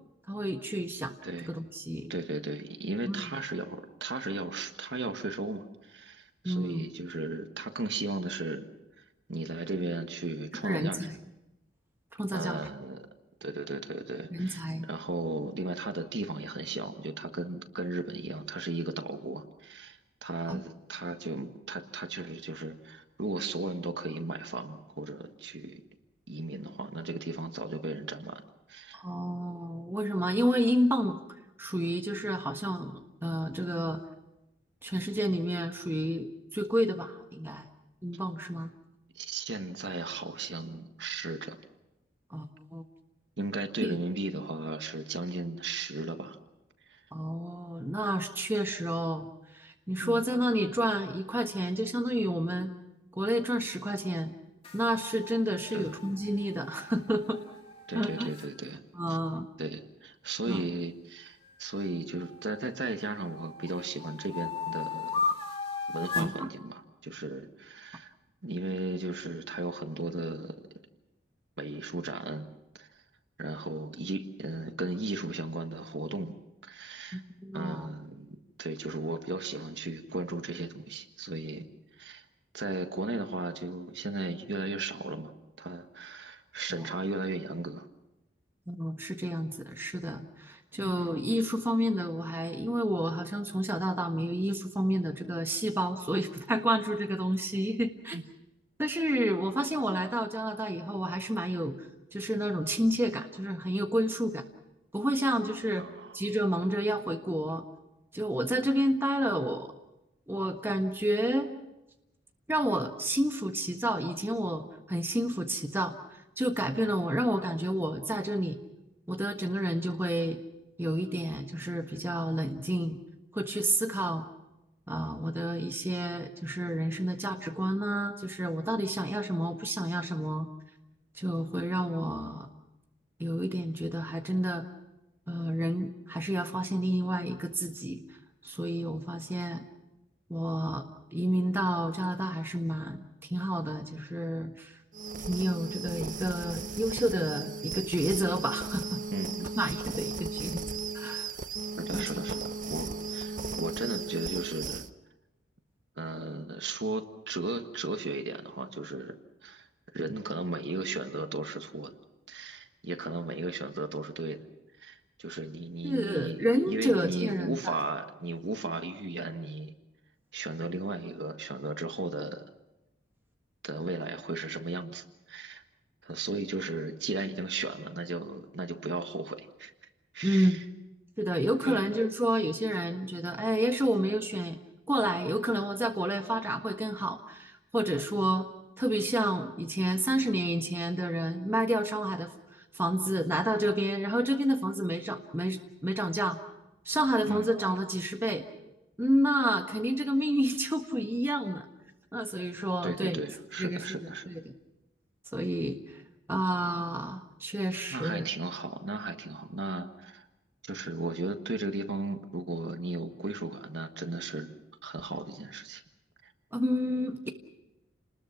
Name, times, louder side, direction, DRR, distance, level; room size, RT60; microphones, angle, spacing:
voice 1, 0.3-1.1 1.5-2.1 3.1-3.2 6.4-6.8 10.6-11.1 12.2-12.6 14.3-14.9 20.5-20.6 28.9-31.2 31.6-34.0 34.8-37.6 38.0-38.7 42.3-42.5 42.7-42.8 43.8-44.0 47.1-52.7 53.2-54.3 54.7-57.4 57.9-58.3 58.9-59.5 60.5-60.6 66.2-66.5 77.1-77.9 86.7-86.9 88.7-98.2 98.8-104.4 104.9-105.9 106.1-107.7 108.1-109.7 110.3-111.5 112.5-118.6 119.1-120.4 120.8-123.0 123.3-124.2 124.9-130.5 131.2-132.5 133.2-134.7 135.3-138.0 138.4-139.6 140.3-140.8 141.1-143.0 143.3-144.8 145.3-149.0 149.6-150.6 150.9-151.3 151.9-152.2 160.0-160.1 165.8-167.7 180.2-180.6 181.2-184.6 184.9-188.5 188.8-192.3 192.7-196.4 196.8-198.4 199.0-201.7 202.1-203.2 203.6-204.5 205.3-205.8 206.3-208.3 216.5-217.3, equal, 10° right, 4 dB, 1.4 m, -30 dB
voice 2, 2.1-8.7 9.3-11.1 12.3-13.1 13.4-25.8 26.3-28.4 28.7-29.0 39.1-41.6 43.4-46.4 46.9-47.0 50.0-50.3 55.7-55.9 57.9-58.8 59.1-59.2 59.6-65.1 65.9-68.1 68.4-70.6 71.6-72.5 72.8-72.9 73.4-76.3 76.6-77.2 77.5-81.7 82.0-82.2 82.5-85.3 85.6-87.8 90.8-91.1 98.1-98.2 105.8-106.1 116.7-116.9 149.1-149.5 151.8-154.8 156.0-159.2 159.4-159.7 159.9-161.9 162.3-164.4 164.8-169.7 170.3-172.4 173.6-175.6 176.0-179.7 180.1-180.6 181.6-181.8 197.2-197.5 202.8-204.2 207.9-210.3 210.6-214.5 214.8-215.8 216.2-216.3, right 2 dB, 70° right, 8 dB, 1.5 m, -36 dB
sound 1, 54.6-58.5 61.4-62.7 63.2-66.4, left 5 dB, 30° left, 2.1 m, -37 dB
sound 2, 144.9-154.9, right 4 dB, 45° right, 0.8 m, -36 dB
29.5 x 20.5 x 6.0 m, 0.93 s
head